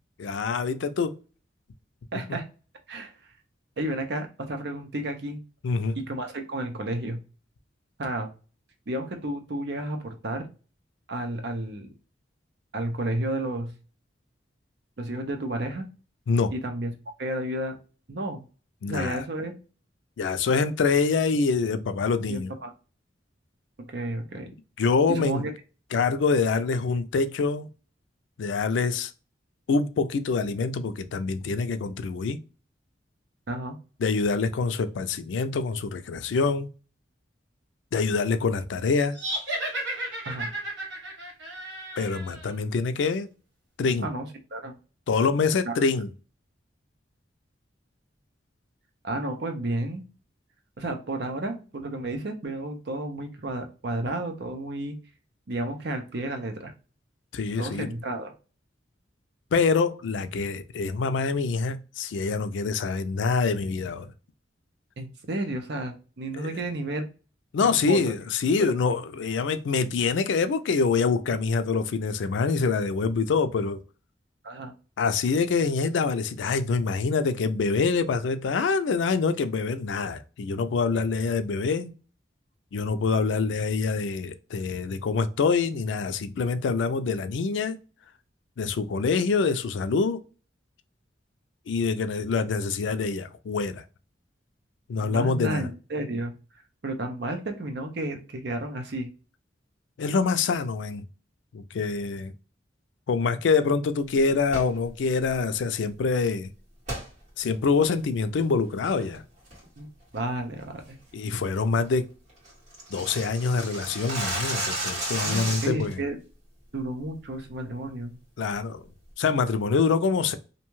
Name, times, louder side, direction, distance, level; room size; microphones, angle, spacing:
voice 1, 0.2-1.1 5.6-5.9 16.3-16.5 18.8-19.2 20.2-22.5 24.8-25.4 25.9-27.7 28.4-29.1 29.7-32.4 34.0-36.7 37.9-39.2 42.0-43.3 43.8-44.1 45.1-46.1 57.3-57.9 59.5-64.1 66.3-66.5 67.5-73.8 75.0-81.9 82.7-87.8 88.6-90.2 91.7-93.8 94.9-95.7 100.0-101.0 101.5-102.3 103.1-106.5 107.4-109.2 111.1-112.1 112.9-116.0 118.4-118.8 119.2-120.3, left 4 dB, 90° left, 0.4 m, -25 dB
voice 2, 2.1-2.4 2.9-3.1 3.8-5.4 6.0-7.2 8.0-8.3 8.9-10.5 11.1-11.9 12.7-13.7 15.0-15.9 16.5-16.9 17.2-17.7 18.1-18.4 18.9-19.5 22.3-22.7 23.9-24.6 25.1-25.5 33.5-33.8 40.2-40.5 44.0-44.8 45.7-45.8 49.0-50.0 50.8-55.0 55.5-56.7 57.6-58.3 65.0-67.1 67.6-68.0 74.4-74.7 95.0-96.3 96.8-99.1 109.8-109.9 110.1-111.0 115.2-116.2 116.7-118.2, right 1 dB, 65° right, 0.6 m, -32 dB
sound 1, 39.1-42.5, right 1 dB, 80° right, 1.1 m, -33 dB
sound 2, 104.4-104.8 106.9-107.1 107.6-107.7 108.2-108.4 108.8-109.2 109.5-109.8 110.1-110.2 110.6-110.9 111.2-111.3 111.6-111.7 111.9-112.0 112.3-115.9, right 1 dB, 45° right, 1.5 m, -32 dB
2.7 x 2.2 x 3.0 m
head